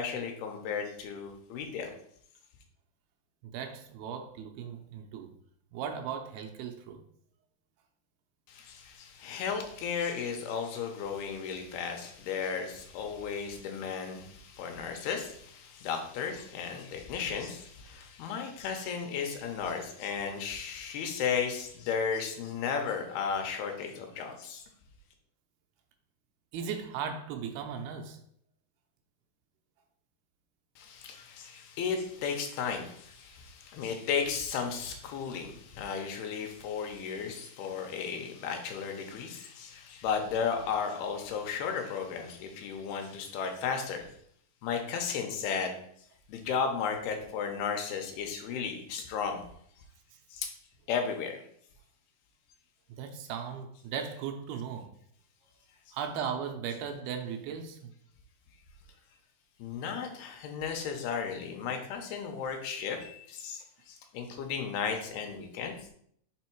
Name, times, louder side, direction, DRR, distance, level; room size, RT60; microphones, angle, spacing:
voice 1, 0.0-1.9 8.5-24.6 30.8-44.1 44.6-45.8 46.3-49.4 50.3-50.5 50.9-51.4 59.6-65.7, left 6 dB, 80° left, 4 dB, 2.7 m, -34 dB
voice 2, 3.4-5.3 5.7-7.0 26.5-28.2 52.9-54.9 55.9-57.9, right 7 dB, 85° right, 5 dB, 2.5 m, -37 dB
6.3 x 3.5 x 4.5 m, 0.67 s
omnidirectional pair, 4.5 m